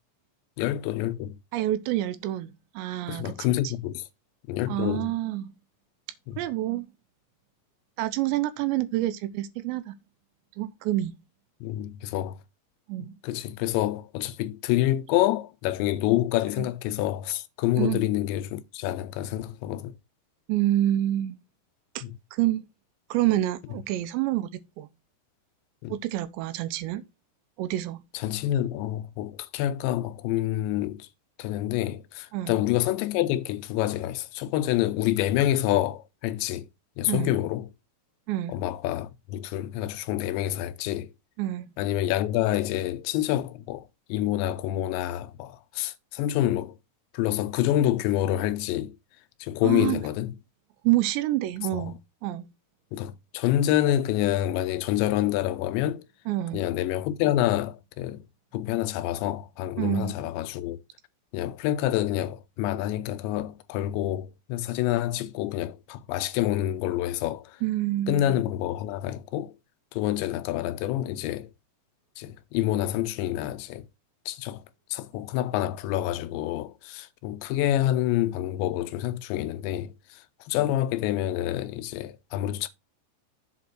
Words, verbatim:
열돈, 열돈. 아, 열돈, 열돈. 그래서 아, 막 그치, 금세 그치. 쓰고 있어. 열돈. 아, 그래, 뭐. 나중 생각하면 그게 제일 베스트긴 하다. 또, 금이. 음, 그래서, 어. 그치. 그래서 어차피 드릴 거, 나중에 노후까지 생각해서 금으로 금? 드리는 게 좀 좋지 않을까 생각하거든. 음, 금. 그러면은, 오케이, 선물 못 했고. 음. 어떻게 할 거야, 잔치는? 어디서? 잔치는, 어, 뭐 어떻게 할까 막 고민되는데, 일단 응, 우리가 선택해야 될 게 두 가지가 있어. 첫 번째는 우리 네 명이서 할지, 그냥 응, 소규모로. 응, 엄마, 아빠, 우리 둘 해가지고 총 네 명이서 할지, 응, 아니면 양가 이제 친척 뭐 이모나 고모나 뭐 삼촌 뭐 불러서 그 정도 규모로 할지 지금 고민이 아, 되거든. 고모 싫은데. 어, 그래서 어, 그러니까 전자는 그냥 만약에 전자로 한다라고 하면 어, 그냥 네 명 호텔 하나 그 뷔페 하나 잡아서 방룸 하나 응, 잡아가지고 그냥 플랜카드 그냥 만하니까 그거 걸고 그냥 사진 하나 찍고 그냥 밥 맛있게 먹는 걸로 해서 끝나는 음, 방법 하나가 있고 두 번째는 아까 말한 대로 이제 이제 이모나 삼촌이나 이제 친척 사- 뭐 큰아빠나 불러가지고 좀 크게 하는 방법으로 좀 생각 중에 있는데 후자로 하게 되면은 이제 아무래도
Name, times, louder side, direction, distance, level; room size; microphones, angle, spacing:
voice 1, 0.6-1.4 3.1-4.0 4.5-5.1 6.3-6.4 11.6-12.4 13.2-19.9 22.0-22.1 25.8-26.0 28.1-31.1 31.4-36.7 37.0-37.7 38.5-41.1 41.8-46.8 47.1-49.0 49.4-50.3 51.7-51.9 52.9-56.1 56.5-58.2 58.5-60.8 61.3-67.6 68.1-69.5 69.9-71.5 72.2-73.9 74.3-74.6 74.9-82.7, left 13 dB, 90° left, 2.9 m, -27 dB
voice 2, 1.5-3.4 4.7-5.5 6.4-6.9 8.0-9.9 10.6-11.1 12.9-13.2 16.6-16.7 17.8-18.0 20.5-21.4 22.0-22.1 22.3-22.6 23.1-24.9 25.9-27.0 27.6-28.0 32.3-32.6 37.1-37.3 38.3-38.6 41.4-41.7 49.6-50.0 50.8-51.9 52.2-52.5 56.3-56.6 59.8-60.2 67.6-68.4, right 14 dB, 80° right, 3.0 m, -27 dB
7.9 x 4.1 x 6.2 m
omnidirectional pair, 5.1 m